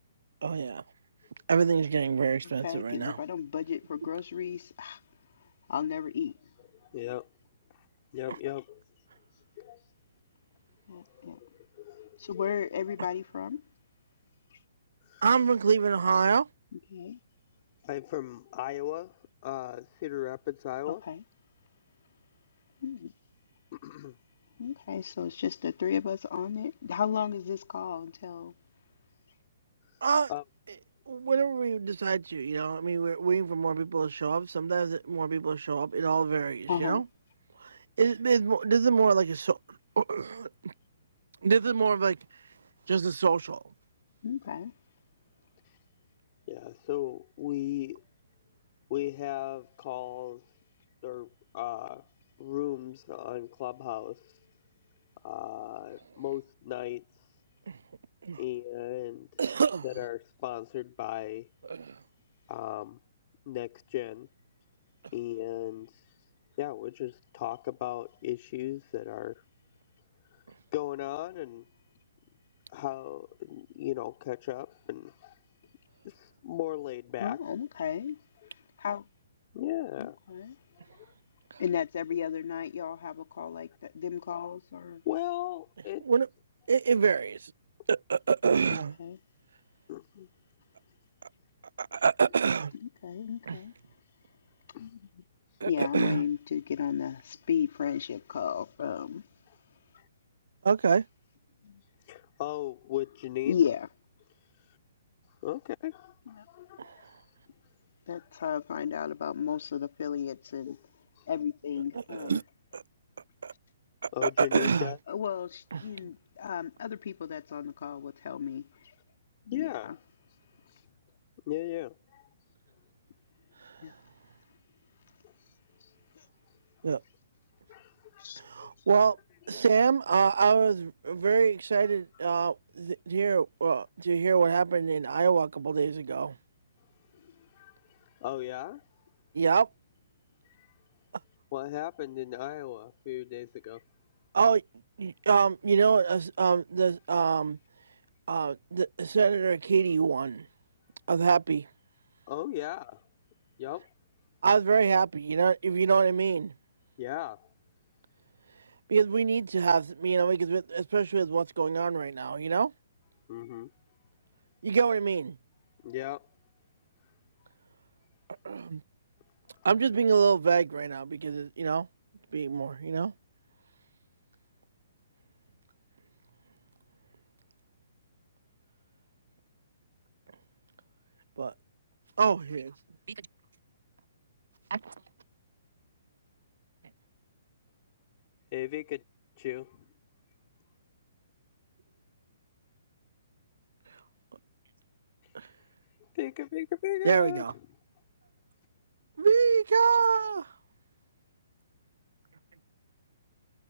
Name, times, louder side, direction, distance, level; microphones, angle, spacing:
voice 1, 0.4-0.8 1.5-3.2 15.2-16.5 30.0-30.3 31.1-37.0 37.6-37.7 38.0-39.6 40.0-40.7 41.4-42.2 42.9-43.6 57.7-57.8 58.2-58.4 59.4-59.8 61.7-61.9 86.0-86.3 86.7-87.5 87.9-88.9 91.8-92.7 93.5-93.6 95.6-96.2 100.6-101.0 106.8-106.9 111.9-112.4 112.7-112.8 113.4-113.5 114.2-114.9 115.7-115.8 126.8-127.0 128.4-129.2 129.5-136.3 139.3-139.7 144.3-144.6 145.0-147.6 148.3-150.5 151.1-151.7 154.4-156.5 158.9-162.7 164.6-165.4 168.4-168.8 169.6-171.9 172.3-173.1 181.4-181.5 182.2-182.7 184.7-184.9 195.3-195.5 197.0-197.5 199.2-200.5, right 6 dB, 80° right, 0.5 m, -25 dB
voice 2, 2.4-5.0 5.7-6.3 10.9-11.4 12.2-13.6 16.7-17.2 20.9-21.2 22.8-23.1 24.6-28.5 36.7-37.0 44.2-44.7 77.2-78.2 78.8-79.1 80.0-80.5 81.6-85.0 88.7-89.2 92.8-93.7 94.8-95.2 95.6-99.3 101.6-101.8 103.5-103.9 106.3-106.5 108.1-110.8 111.3-112.4 115.1-118.7 119.5-120.0 123.8-123.9 128.2-128.4, left 8 dB, 55° left, 4.0 m, -33 dB
voice 3, 6.9-7.3 7.7-7.8 8.1-9.0 9.6-9.8 10.9-11.5 11.8-12.5 15.1-15.3 17.8-21.0 23.7-24.2 29.9-30.0 30.3-30.4 45.6-45.8 46.5-48.0 48.9-50.4 51.0-51.3 51.5-52.1 52.4-54.4 55.2-57.3 58.4-59.3 59.8-61.5 62.5-63.0 63.5-64.3 65.1-66.2 66.6-69.3 70.7-71.6 72.7-75.4 76.0-77.4 79.5-80.2 81.0-81.1 85.0-86.0 89.9-90.3 94.7-94.9 100.0-100.1 102.0-103.6 104.6-104.8 105.4-107.2 108.1-108.3 111.2-111.3 114.1-115.0 119.5-119.9 120.7-120.8 121.5-122.3 126.8-127.0 127.7-128.7 131.8-132.2 137.5-138.8 140.4-140.7 141.5-143.8 152.3-153.0 153.6-153.9 157.0-157.4 163.3-163.7 165.8-166.3 169.5-169.7 188.5-189.0 189.4-189.8 196.1-197.4, left 16 dB, 30° left, 3.1 m, -36 dB
hypercardioid pair, 170°, 0 cm